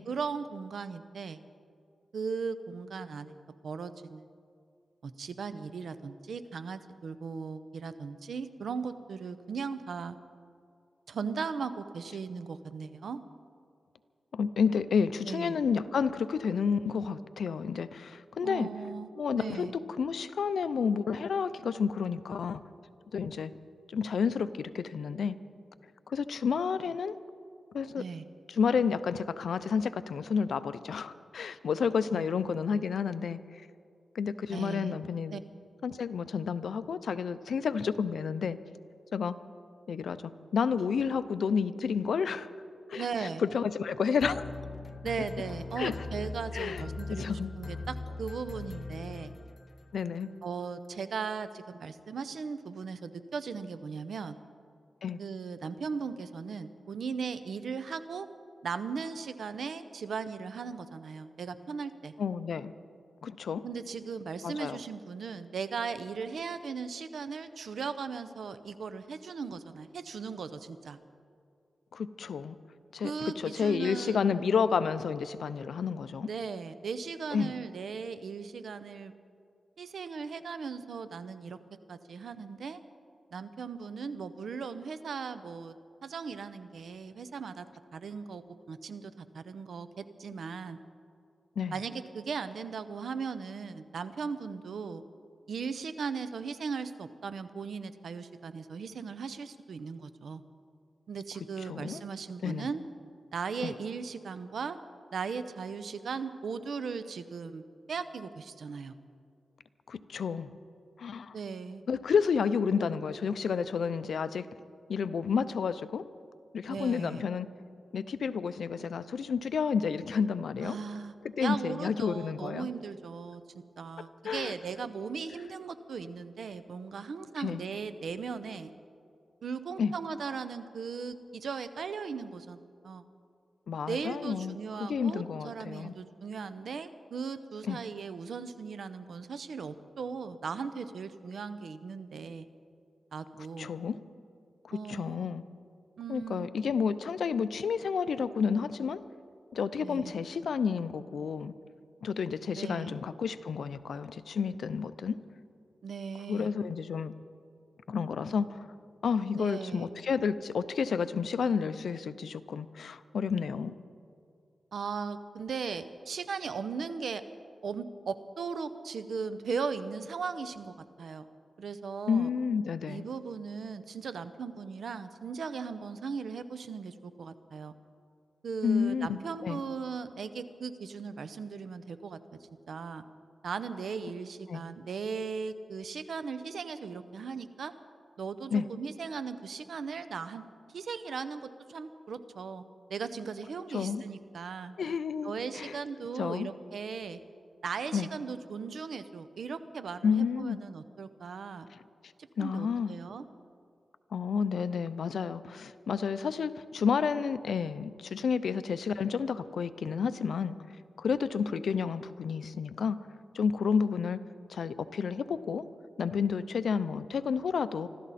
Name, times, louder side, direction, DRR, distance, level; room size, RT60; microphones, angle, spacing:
voice 1, 0.0-1.4 2.1-3.4 3.6-4.2 5.0-10.2 11.1-13.2 15.3-15.6 18.4-19.1 19.3-19.8 28.0-28.2 32.1-32.2 34.5-34.9 35.3-35.4 43.0-43.4 45.0-49.3 50.4-54.4 55.2-58.3 58.6-62.1 63.6-71.0 73.0-74.3 76.2-79.1 79.8-81.6 81.9-82.8 83.3-87.7 87.9-90.8 91.7-95.0 95.5-100.4 101.1-102.8 103.3-104.8 105.1-109.0 111.3-111.8 116.7-117.2 120.6-121.1 121.4-123.4 123.8-128.7 129.4-133.0 133.9-142.5 143.1-143.7 144.7-145.3 146.0-146.5 149.8-150.1 152.5-152.9 155.8-156.5 159.4-159.9 164.7-167.2 167.6-171.2 171.6-172.3 172.9-177.7 178.4-182.2 182.7-183.0 183.4-187.7 188.2-190.4 190.7-192.6 192.9-194.7 195.2-197.2 197.6-201.7 202.2-203.2, right 5 dB, 85° right, 12 dB, 0.8 m, -38 dB
voice 2, 14.3-18.7 19.2-19.7 20.0-22.6 23.1-23.5 23.9-25.4 26.1-27.2 27.7-28.0 28.5-33.4 34.1-35.4 35.8-38.6 39.1-39.4 39.9-42.5 42.9-44.5 45.8-45.9 46.5-46.8 47.1-47.5 49.9-50.3 55.0-55.2 62.2-62.7 63.2-63.6 64.4-64.8 71.9-72.6 72.9-76.3 77.3-77.5 91.6-91.8 101.7-102.0 102.4-102.7 103.6-103.7 109.9-110.5 111.0-111.4 111.9-114.5 114.9-116.0 116.5-117.5 117.9-120.8 121.4-122.7 124.2-124.5 127.4-127.6 129.8-129.9 133.7-135.9 137.7-137.8 143.6-144.0 144.6-145.4 146.1-149.0 149.5-151.5 152.0-155.2 156.3-157.1 157.9-158.7 159.0-163.7 172.1-173.1 178.6-179.6 184.5-184.6 188.5-188.7 193.7-194.0 194.8-195.7 196.2-196.5 197.9-198.1 200.0-200.6 202.4-203.0 204.1-210.5 211.0-213.1 213.3-214.2 214.5-215.6 216.0-217.9, left 6 dB, 90° left, 13 dB, 0.6 m, -30 dB
sound 1, 44.2-49.9, left 3 dB, 50° left, 0.8 m, -40 dB
25.0 x 13.5 x 4.2 m, 2.4 s
wide cardioid pair, 80°, 0 cm